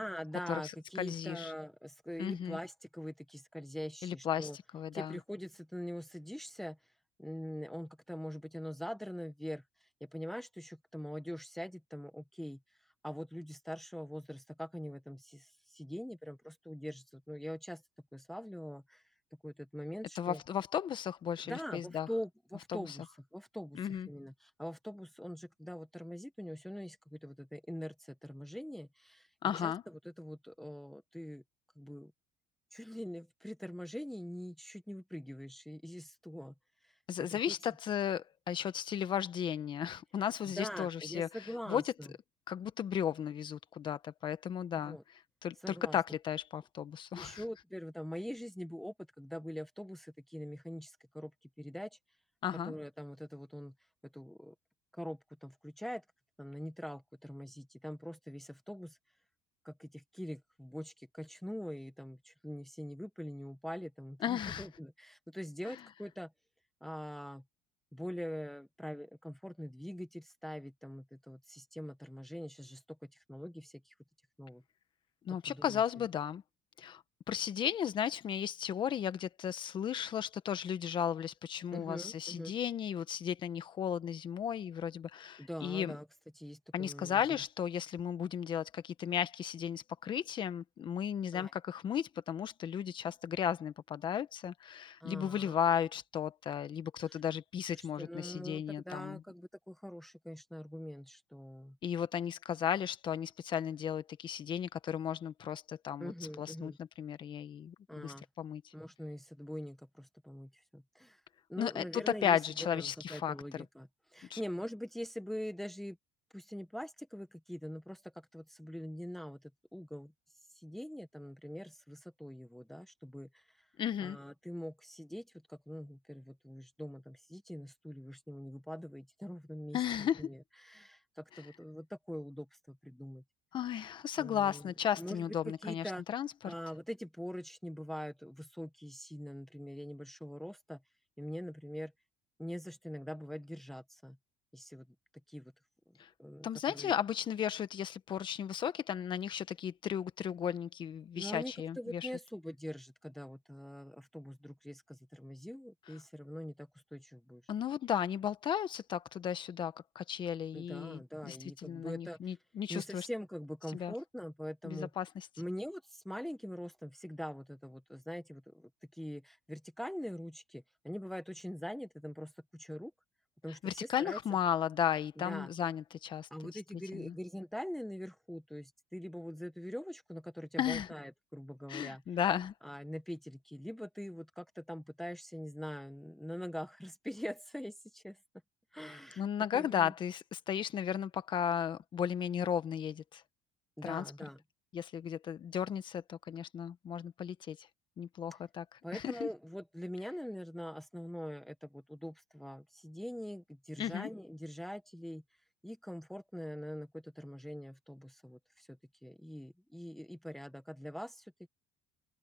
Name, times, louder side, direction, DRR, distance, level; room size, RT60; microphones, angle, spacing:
voice 1, 0.0-4.6 4.9-6.8 7.2-17.8 18.1-19.1 19.4-20.4 21.4-29.3 29.6-29.7 30.2-31.4 31.8-32.1 32.7-36.5 36.8-37.0 37.3-37.5 40.5-42.1 44.8-45.0 45.6-46.0 47.1-51.3 51.6-52.0 52.5-53.7 54.0-54.5 54.9-56.0 56.4-59.0 59.6-66.3 66.8-67.4 67.9-73.9 74.4-74.6 75.3-75.8 81.7-82.5 85.4-86.1 86.3-87.4 91.3-91.5 95.0-95.6 97.7-101.8 106.0-106.8 107.9-108.2 108.7-111.2 111.5-112.4 112.7-116.0 116.3-120.1 120.5-123.7 124.0-129.8 130.2-133.2 134.2-136.0 136.4-140.8 141.2-141.9 142.4-144.2 144.5-144.9 145.3-145.5 146.2-146.5 146.7-146.9 151.1-157.4 160.5-162.4 162.7-164.9 165.4-172.9 173.4-174.2 175.2-175.5 176.3-182.0 182.6-188.2 188.7-189.2 189.5-189.9 193.8-194.4 198.3-198.4 198.8-205.2 205.6-211.5, equal, ahead, 1.2 m, -44 dB
voice 2, 1.0-1.5 2.2-2.6 4.0-5.2 20.1-22.1 22.7-22.9 23.7-24.1 29.4-29.8 37.1-41.3 41.7-41.9 42.5-45.0 45.4-47.4 52.4-52.7 64.2-64.7 65.7-65.8 75.2-76.4 76.8-85.9 86.7-99.2 101.8-106.1 106.4-108.7 111.6-113.3 114.3-114.4 123.8-124.2 129.7-130.3 131.3-131.4 133.5-136.5 146.0-146.1 146.4-152.1 157.5-163.1 163.7-163.9 164.6-165.3 173.6-176.3 176.9-177.1 180.6-180.9 181.7-182.5 189.2-193.2 193.8-194.0 194.7-197.7 198.0-198.6 198.9-199.3 203.8-204.1, left 9 dB, 35° left, 1.3 m, -35 dB
open air
cardioid pair, 150°, 14 cm